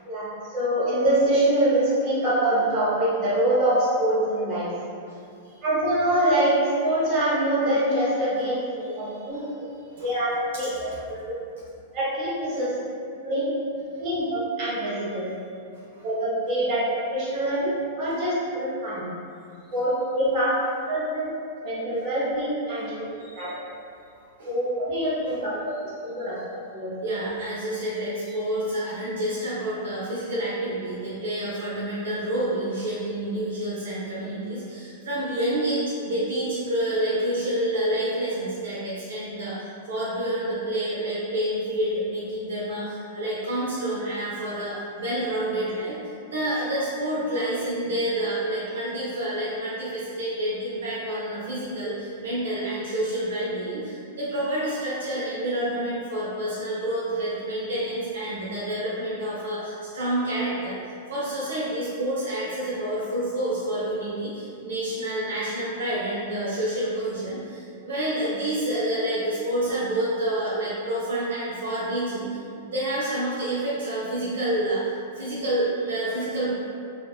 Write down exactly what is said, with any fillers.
Yeah. So in this session, we will speak about the topic the role of sports in life. As you know, like sports are more than just a games we watch. They are actually activities that teaches us discipline, teamwork, and resilience. Whether played at professionally or just for fun, sports shape our physical health, mental well-being, and social character. So, what do you think about this? Before I continue? Yeah, as you said, like sports aren't just about uh, physical activity. They play a fundamental role in shaping individuals and communities. From young age, they teach cru- like crucial uh, life lessons that extend uh, far beyond the play like playing field, making them a like cornerstone uh, for a well-rounded life. The the sport lies in their uh, like multi like multifaceted impact on uh, physical, mental, and social well-being. They provide a structure environment for personal growth, health maintenance, and the development of a strong character. For society, sports acts as a powerful force for unity, national national pride, and uh, social cohesion. While these uh, like sports are both uh, like profound and far-reaching, they have some of the effects on physical uh, physical uh, physical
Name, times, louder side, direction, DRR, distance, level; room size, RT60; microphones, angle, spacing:
voice 1, 0.0-4.7 5.6-8.6 8.9-9.5 10.0-11.2 11.9-12.8 13.1-13.5 14.0-15.3 16.0-16.8 17.1-17.7 18.0-19.1 19.7-20.5 20.9-21.3 21.6-22.9 23.3-23.5 24.4-26.3 26.7-26.9, right 1 dB, 45° right, -9 dB, 1.2 m, -24 dB
voice 2, 23.2-23.5 24.4-24.5 25.3-25.4 27.0-39.6 39.9-46.0 46.3-60.8 61.1-76.5, right 1 dB, 85° right, -8 dB, 0.5 m, -28 dB
2.8 x 2.0 x 2.2 m, 2.4 s
hypercardioid pair, 120°, 0 cm